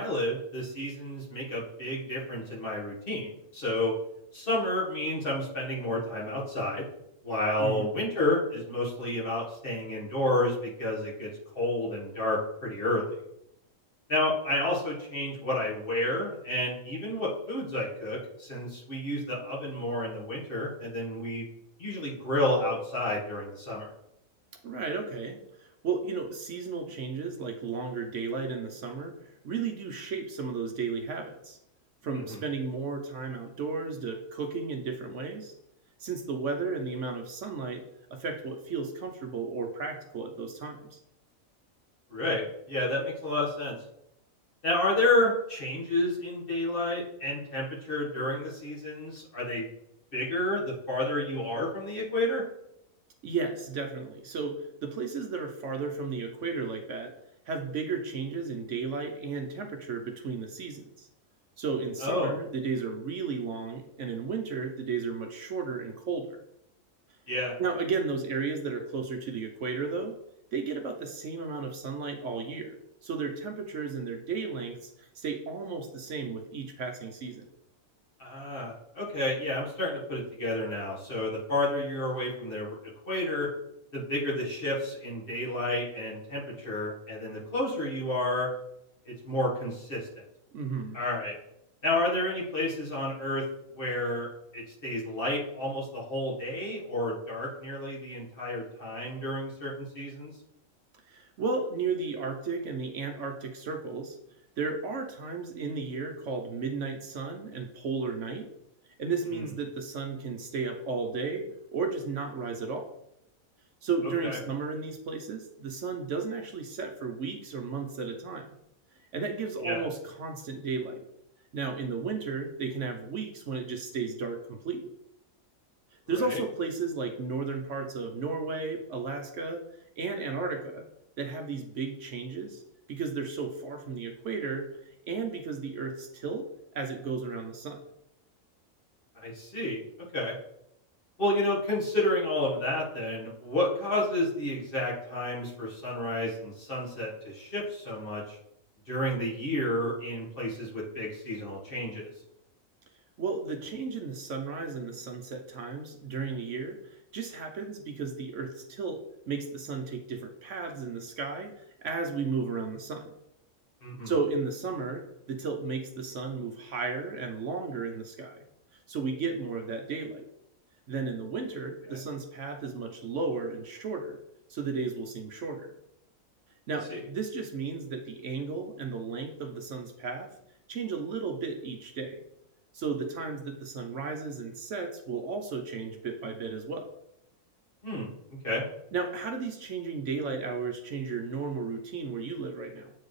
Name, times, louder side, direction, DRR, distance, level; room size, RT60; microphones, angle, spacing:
voice 1, 0.0-3.9 4.3-6.9 7.2-13.2 14.1-21.5 21.8-23.9 42.1-43.8 44.6-49.7 50.1-52.4 62.0-62.3 67.3-67.6 78.2-82.8 83.1-83.5 83.9-88.5 89.1-90.1 90.9-91.4 91.8-93.4 93.7-94.3 94.5-100.3 109.4-109.5 114.2-114.4 119.6-119.8 126.1-126.4 139.2-139.8 140.1-140.4 141.2-148.4 148.9-152.1 163.8-164.1 171.9-172.0 176.9-177.0 187.8-188.1 188.4-188.7, left 1 dB, 40° left, -5 dB, 1.8 m, -30 dB
voice 2, 7.6-8.0 24.6-31.6 32.0-35.5 36.0-37.8 38.1-41.0 53.2-57.1 57.5-61.1 61.6-66.4 67.6-70.2 70.5-72.8 73.0-77.5 90.5-91.0 101.1-104.2 104.6-108.5 109.0-111.4 111.7-112.9 113.8-118.5 119.1-121.0 121.5-124.9 126.1-129.6 130.0-130.8 131.2-132.6 132.9-136.4 136.7-137.8 153.2-159.0 159.3-163.1 164.1-168.4 168.9-170.2 170.9-174.2 174.5-175.7 176.7-180.3 180.7-182.2 182.7-186.9 188.9-192.9, right 4 dB, 65° right, 4 dB, 1.0 m, -34 dB
8.2 x 4.6 x 3.2 m, 0.80 s
omnidirectional pair, 1.5 m